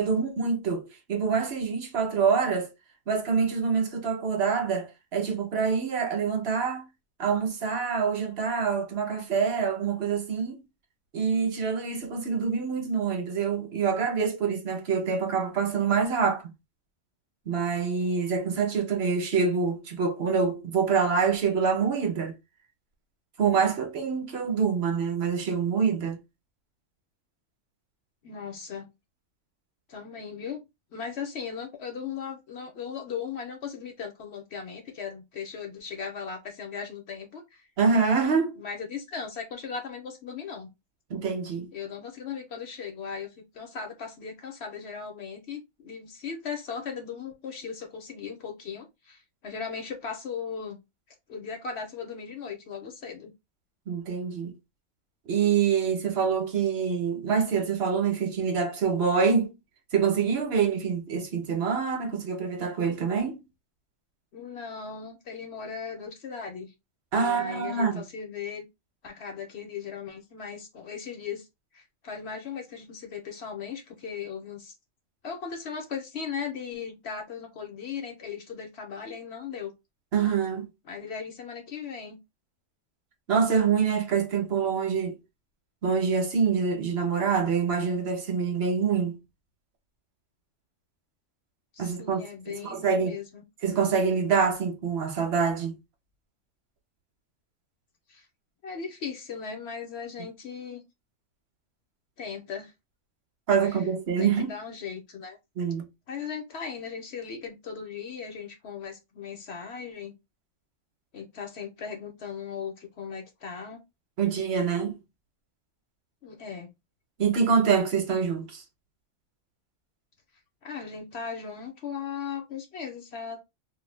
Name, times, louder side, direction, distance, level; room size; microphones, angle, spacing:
voice 1, 0.0-2.7 3.1-6.9 7.2-10.6 11.1-16.4 17.5-22.3 23.4-26.2 37.8-38.6 41.1-41.7 53.9-54.5 55.3-59.5 59.9-63.4 67.1-68.0 80.1-80.7 83.3-85.2 85.8-89.2 91.8-92.2 92.5-93.2 93.6-95.8 103.5-104.6 105.6-105.9 114.2-115.0 117.2-118.6, right 6 dB, 55° right, 1.0 m, -26 dB
voice 2, 28.2-28.9 29.9-30.7 30.9-37.7 38.6-40.7 41.7-50.8 51.3-53.3 64.3-66.7 67.2-68.7 69.0-71.5 71.7-74.7 75.2-79.7 80.9-82.2 91.7-93.4 98.1-98.3 98.6-100.8 102.2-102.7 103.6-103.8 104.2-105.4 106.1-110.1 111.1-113.8 116.2-116.7 120.6-123.4, left 6 dB, 60° left, 0.9 m, -38 dB
2.4 x 2.2 x 3.3 m
omnidirectional pair, 1.3 m